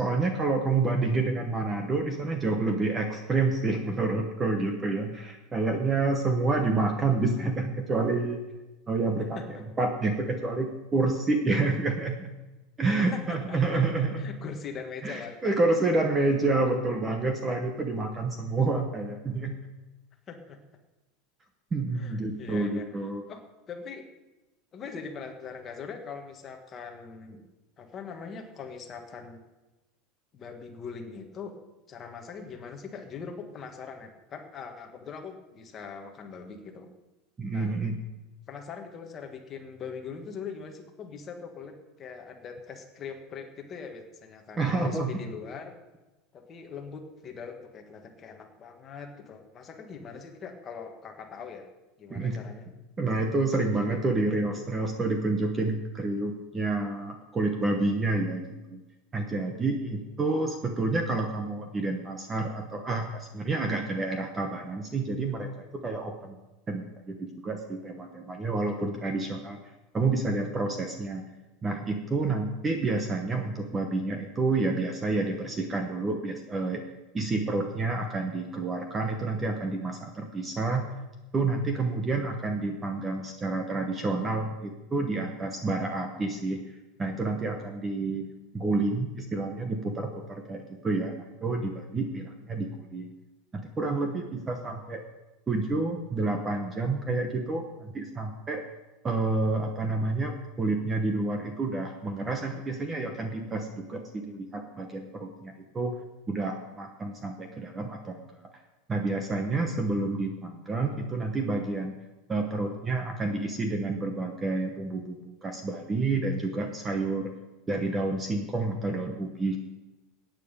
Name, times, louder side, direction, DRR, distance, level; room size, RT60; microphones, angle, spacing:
voice 1, 0.0-8.4 8.9-12.3 12.8-14.3 15.0-19.6 21.7-23.2 37.4-38.0 44.6-45.2 52.1-52.4 53.0-58.8 59.1-66.4 66.7-69.6 69.9-71.2 71.6-76.8 77.1-80.9 81.3-86.6 87.0-88.3 88.5-93.1 93.5-95.0 95.5-98.7 99.0-106.0 106.3-108.5 108.9-111.9 112.3-117.3 117.7-119.6, right 3 dB, 15° right, 5 dB, 0.9 m, -29 dB
voice 2, 13.5-13.8 14.1-15.5 20.3-20.6 21.9-22.8 23.3-23.4 23.7-24.0 24.7-27.4 27.8-29.4 30.3-31.5 31.9-36.9 37.5-37.7 38.5-45.7 46.3-51.7 52.0-52.6, left 5 dB, 20° left, 3 dB, 1.5 m, -41 dB
15.5 x 9.1 x 5.3 m, 1.1 s
supercardioid pair, 175°, 0 cm